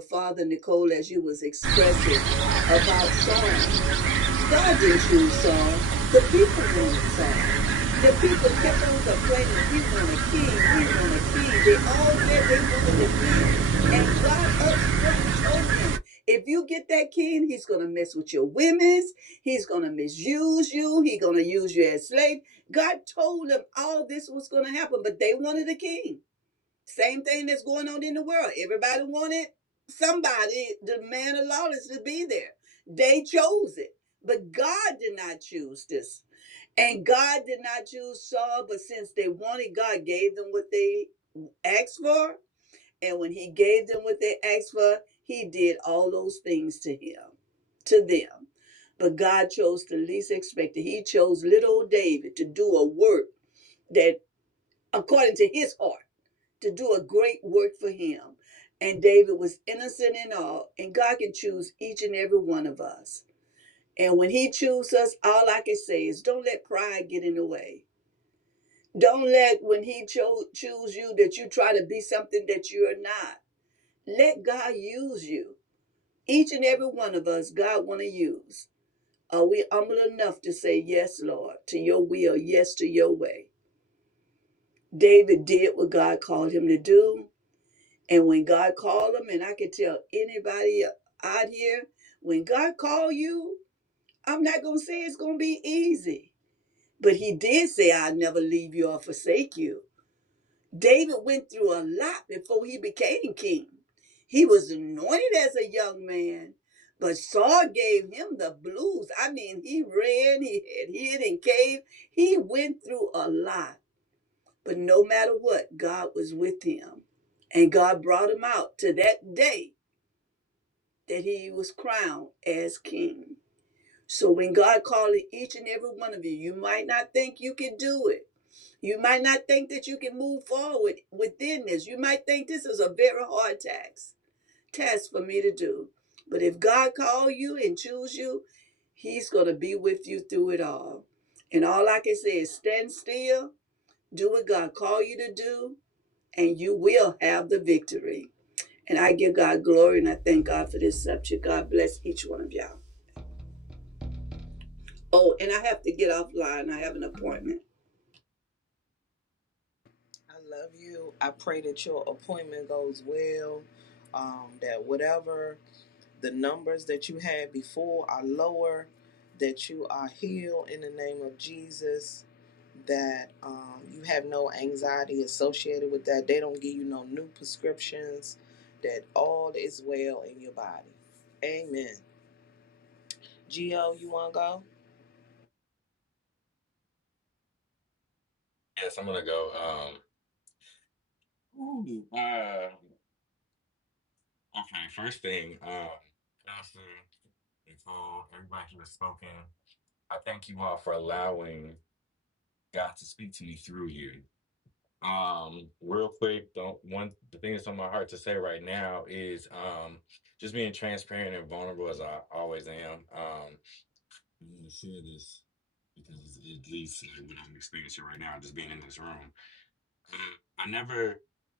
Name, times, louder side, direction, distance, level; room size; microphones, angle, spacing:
voice 1, 0.0-2.2 2.7-3.7 4.4-5.8 6.1-13.5 13.9-16.0 16.3-22.4 22.7-26.2 27.0-29.5 30.0-32.5 32.9-33.9 34.2-36.0 36.5-41.0 41.3-42.4 43.0-45.0 45.3-47.3 47.9-48.3 49.0-53.2 53.9-54.2 54.9-56.0 56.6-58.3 58.8-63.0 64.0-67.8 68.9-73.3 74.1-75.5 76.3-78.4 79.3-83.4 84.9-87.3 88.1-90.9 91.2-91.8 92.2-93.5 94.3-96.2 97.0-99.8 100.7-103.7 104.3-106.5 107.0-113.7 114.7-116.9 117.5-119.7 121.1-123.3 124.1-128.2 128.8-133.9 134.7-135.9 136.3-138.4 139.0-141.0 141.5-143.5 144.1-145.7 146.4-148.3 148.9-152.8 155.1-157.6, right 1 dB, 40° right, 0.7 m, -24 dB
sound 1, 1.6-16.0, right 6 dB, 80° right, 0.4 m, -23 dB
sound 2, 149.9-157.5, equal, 5° right, 0.5 m, -41 dB
voice 2, 160.3-165.8 166.2-168.9 169.3-172.2 172.7-180.9 181.4-182.0 183.2-184.6, left 6 dB, 55° left, 0.3 m, -31 dB
voice 3, 188.8-190.0 190.6-190.8 191.5-192.9 194.5-196.0 196.5-197.0 197.7-199.5 200.1-201.8 202.7-204.2 205.0-207.1 207.4-210.0 210.4-213.8 214.1-215.4 216.1-219.6 220.1-221.1, left 1 dB, 35° left, 0.7 m, -36 dB
2.2 x 2.1 x 2.7 m
head